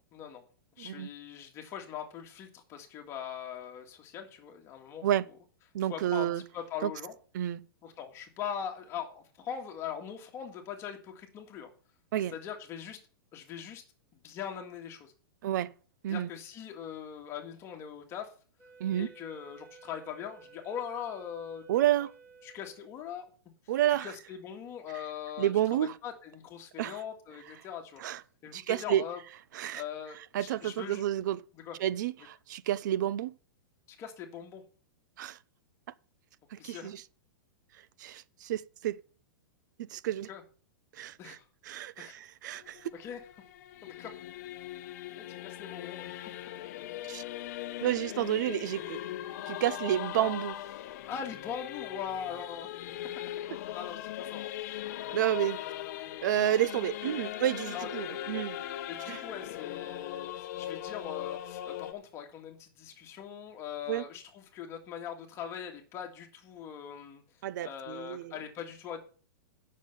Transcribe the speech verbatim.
Non, non. Je Mmh. suis j des fois, je mets un peu le filtre parce que, bah, social, tu vois? Il y a un moment, Ouais, faut faut donc apprendre un heu, petit peu à parler donc aux c gens. mmh. Donc non, je suis pas alors franc v alors non franc ne veut pas dire hypocrite non plus, hein. OK. C'est-à-dire que je vais juste je vais juste bien amener les choses. Ouais. C'est-à-dire Mmh. que si, heu, admettons, on est au taf Mmh et mh. que genre tu travailles pas bien, je vais dire: «Oh là là, heu, Oh là tu là! tu casses les oh là là, Oh là tu là! casses les bonbons, Les heu, tu bambous? travailles pas, tu es une grosse fainéante», heu, et cetera, tu vois? Et Tu plutôt casses dire, les heu heu, attends, je attends, je attends, veux attends juste deux secondes. de Tu quoi? as dit: Oui. «Tu casses les bambous»? Tu casses les bonbons. Donc OK, qu'est-ce qu'il y c'est a? juste c'est c'est c'est tout ce que je veux dire. Quoi? OK, d'accord. Ouais, tu casses les bonbons, ouais. Ouais, j'ai juste entendu les j'ai tu casses les bambous. Ah les bambous! Waouh, non, non. Ah non, je dis pas ça, moi. Non, mais heu, laisse tomber. Oui, du du Ah OK, coup, OK. mmh. Et du coup, ouais, c'est je vais dire, heu heu, par contre, faudrait qu'on ait une petite discussion. Heu, Ouais. je trouve que notre manière de travail, elle est pas du tout, hem, heu, elle Adapté. est pas du tout ad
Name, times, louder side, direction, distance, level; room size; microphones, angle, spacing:
voice 1, 0.1-0.4 0.8-5.0 5.9-7.1 7.8-11.7 12.3-13.0 13.3-13.8 14.2-15.1 16.1-18.3 18.9-21.6 22.4-23.2 24.0-25.5 25.8-28.0 28.4-29.2 29.7-31.0 31.7-31.8 34.0-34.6 36.6-36.9 40.3-40.4 41.2-41.4 42.0-42.2 42.9-43.2 43.8-44.1 45.2-46.1 51.1-52.7 53.0-53.2 53.7-54.8 57.7-58.5 58.9-67.2 67.6-69.0, left 8 dB, 20° left, 2.0 m, -41 dB
voice 2, 0.8-1.1 5.0-5.3 5.7-6.4 6.8-6.9 7.3-7.6 12.1-12.3 15.4-15.7 16.0-16.3 18.8-19.1 21.7-22.1 23.7-24.1 25.4-25.9 26.8-27.0 28.0-28.2 28.5-29.1 29.5-29.8 30.3-31.4 31.8-33.3 35.2-35.4 36.5-37.0 38.0-39.0 39.8-40.3 40.9-41.4 41.6-42.9 47.1-47.2 47.8-49.0 49.5-50.6 55.1-55.6 56.2-58.6 59.1-59.2 63.9-64.0 67.4-68.3, right 12 dB, 55° right, 0.6 m, -30 dB
Wind instrument woodwind instrument, 18.6-23.1, right 5 dB, 20° right, 2.7 m, -55 dB
Singing / Musical instrument, 42.5-61.9, left 13 dB, 45° left, 0.9 m, -40 dB
8.2 x 6.6 x 8.2 m
supercardioid pair, 165°, 12 cm